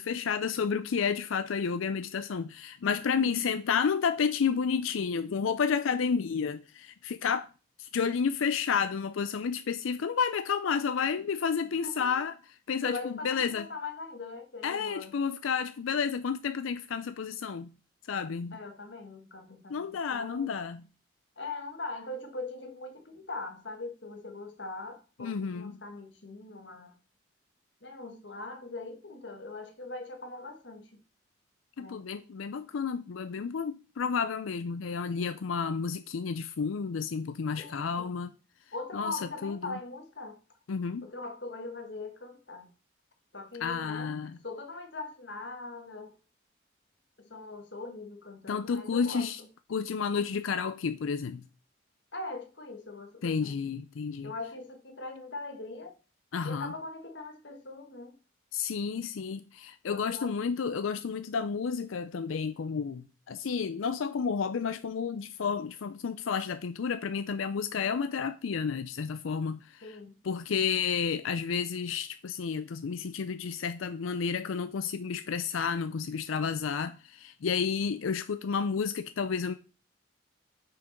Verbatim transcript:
fechada sobre o que é de fato a yoga e a meditação. Mas pra mim, sentar num tapetinho bonitinho, com roupa de academia, ficar de olhinho fechado numa posição muito específica, não vai me acalmar, só vai me fazer pensar, pensar, tipo, beleza. É, tipo, eu vou ficar, tipo, beleza, quanto tempo eu tenho que ficar nessa posição? Sabe? É, eu também, vou ficar pensando. Não dá, não dá. É, não dá. Então, tipo, eu te indico muito pintar, sabe? Se você gostar, uhum. uns canetinhos, uma, né, uns lápis aí, pinta. Eu acho que vai te acalmar bastante. É, pô, bem, bem bacana, bem provável mesmo. Que aí ali é com uma musiquinha de fundo, assim, um pouquinho mais calma. Outra Nossa, hobby também, tudo. Falar em música, uhum. outro hobby que eu gosto de fazer é cantar. Só que ah. eu sou totalmente desafinada, eu sou, sou horrível cantando. Então tu curtes, curte uma noite de karaokê, por exemplo? É, tipo isso, eu gosto. Entendi, entendi. Eu acho isso que traz muita alegria. Aham. E acaba conectando as pessoas, né? Sim, sim. Eu gosto muito, eu gosto muito da música também, como, assim, não só como hobby, mas como de forma, de forma, como tu falaste da pintura, pra mim também a música é uma terapia, né, de certa forma. Sim. Porque, às vezes, tipo assim, eu tô me sentindo de certa maneira que eu não consigo me expressar, não consigo extravasar, e aí eu escuto uma música que talvez eu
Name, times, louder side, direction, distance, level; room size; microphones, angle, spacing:
voice 1, 0.0-7.5 7.8-12.3 12.7-13.7 14.6-17.7 18.1-18.6 19.7-20.8 25.2-25.7 31.8-38.3 38.9-39.7 40.7-41.1 43.6-44.4 48.5-49.4 49.7-51.4 53.2-54.3 56.3-56.7 58.5-69.9 70.3-79.5, left 6 dB, 85° left, 0.5 m, -31 dB
voice 2, 11.8-12.2 12.8-15.2 18.5-20.5 21.4-26.9 27.8-31.0 31.8-32.0 37.6-38.2 38.7-40.4 41.0-42.7 43.3-46.1 47.2-49.5 52.1-53.6 54.2-55.9 56.4-58.2 59.9-60.6 69.8-70.2, left 3 dB, 65° left, 1.5 m, -41 dB
6.8 x 5.8 x 5.0 m
head